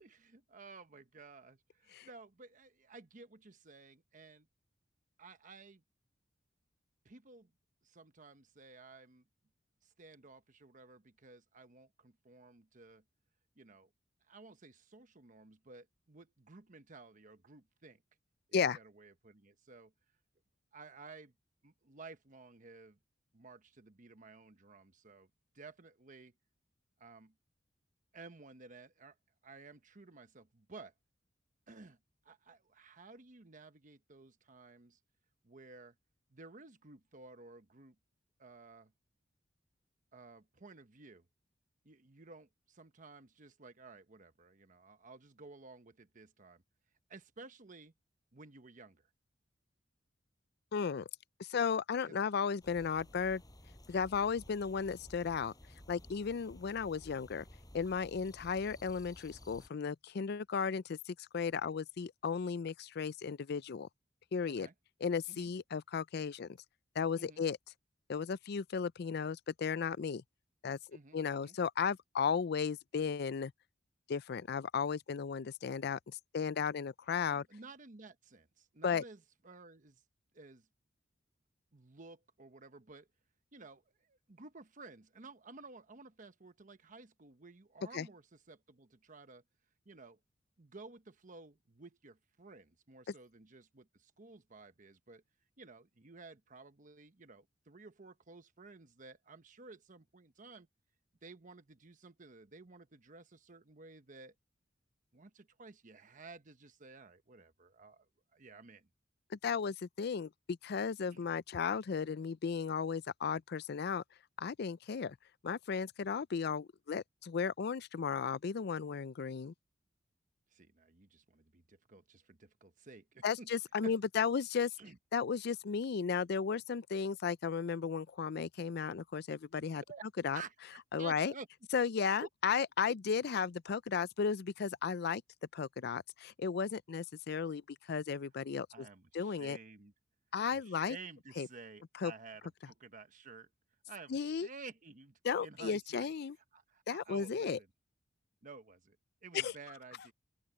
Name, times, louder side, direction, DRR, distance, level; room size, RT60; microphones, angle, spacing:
voice 1, 0.0-4.5 5.2-5.8 7.0-7.5 7.8-9.2 9.8-13.0 13.6-13.9 14.3-18.0 18.5-19.9 20.7-21.3 21.6-23.0 23.3-25.3 25.5-26.3 27.0-27.3 28.1-29.1 29.4-30.9 31.7-32.0 32.2-35.0 35.4-35.9 36.3-37.9 38.4-38.9 40.1-41.3 41.8-46.6 47.1-47.9 48.3-49.0 52.0-52.2 64.6-64.7 65.3-65.5 67.2-67.4 70.9-71.6 77.3-80.0 80.3-80.7 81.7-83.1 83.5-83.8 84.1-89.4 89.8-90.2 90.6-95.2 95.6-100.7 101.2-104.3 105.1-108.9 111.1-111.3 120.5-123.5 123.8-123.9 124.8-125.0 129.9-130.0 130.3-131.5 132.0-132.1 138.7-139.9 140.5-143.5 143.9-146.1 146.5-147.7 148.4-149.0 149.2-150.1, right 4 dB, 45° right, 1.1 m, -54 dB
voice 2, 50.7-51.1 51.4-53.4 53.9-55.5 55.9-57.4 57.7-63.9 64.3-64.7 65.0-66.6 67.0-67.6 68.1-70.2 70.6-70.8 71.1-73.5 74.1-77.4 78.8-79.0 87.9-88.1 109.3-114.0 114.4-115.2 115.4-119.5 123.2-124.7 125.1-129.8 130.2-130.4 130.9-131.3 131.7-135.2 135.5-138.9 139.1-139.6 140.3-141.0 141.4-141.5 142.0-142.1 144.1-144.5 145.2-146.4 146.9-147.6 149.3-149.5, left 6 dB, 60° left, 0.4 m, -35 dB
sound 1, 52.6-59.7, left 1 dB, 20° left, 6.1 m, -56 dB
open air
head